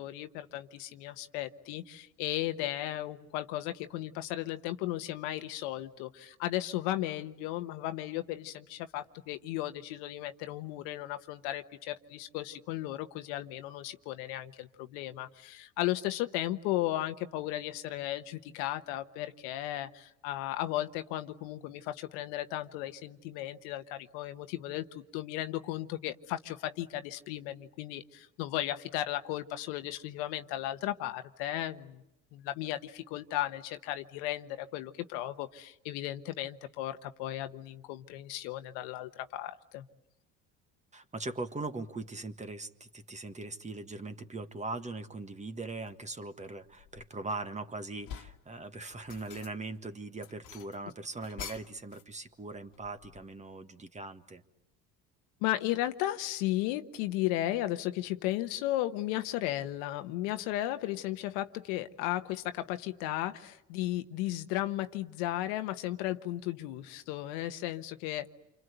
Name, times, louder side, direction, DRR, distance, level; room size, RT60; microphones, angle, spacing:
voice 1, 0.0-32.0 32.3-39.8 55.4-68.3, left 14 dB, 80° left, 9 dB, 1.2 m, -35 dB
voice 2, 40.9-54.4, right 3 dB, 20° right, 8 dB, 1.6 m, -40 dB
sound 1, 45.7-45.9 46.5-47.5 47.8-48.5 48.9-49.8 50.2-52.1 52.4-53.4, left 9 dB, 60° left, 1.7 m, -47 dB
28.5 x 25.0 x 8.1 m, 0.85 s
supercardioid pair, 85°, 35 cm